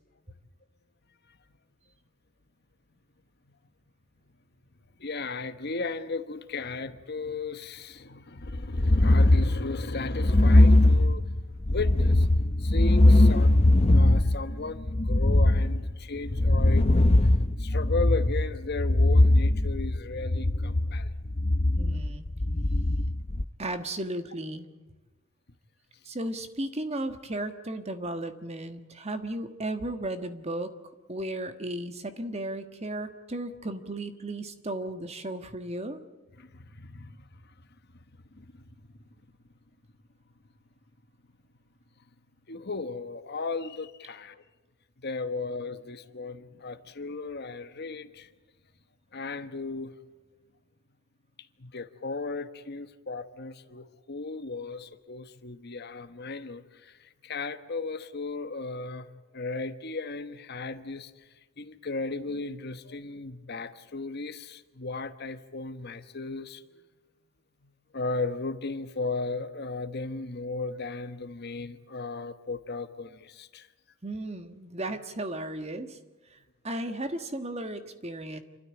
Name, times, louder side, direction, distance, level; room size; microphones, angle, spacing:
voice 1, 5.0-11.4 11.7-12.3 12.6-17.1 17.6-21.1 36.4-37.2 38.3-38.6 42.5-44.4 45.0-48.3 49.1-49.9 51.6-59.1 59.3-61.1 61.6-66.6 67.9-73.7, left 3 dB, 50° left, 1.1 m, -36 dB
sound 1, 8.4-23.4, left 1 dB, 30° left, 0.6 m, -21 dB
voice 2, 21.8-22.3 23.6-24.7 26.0-30.7 31.1-36.0 74.0-76.0 76.3-76.4 76.6-78.4, right 1 dB, 30° right, 1.4 m, -35 dB
27.5 x 13.0 x 9.9 m
head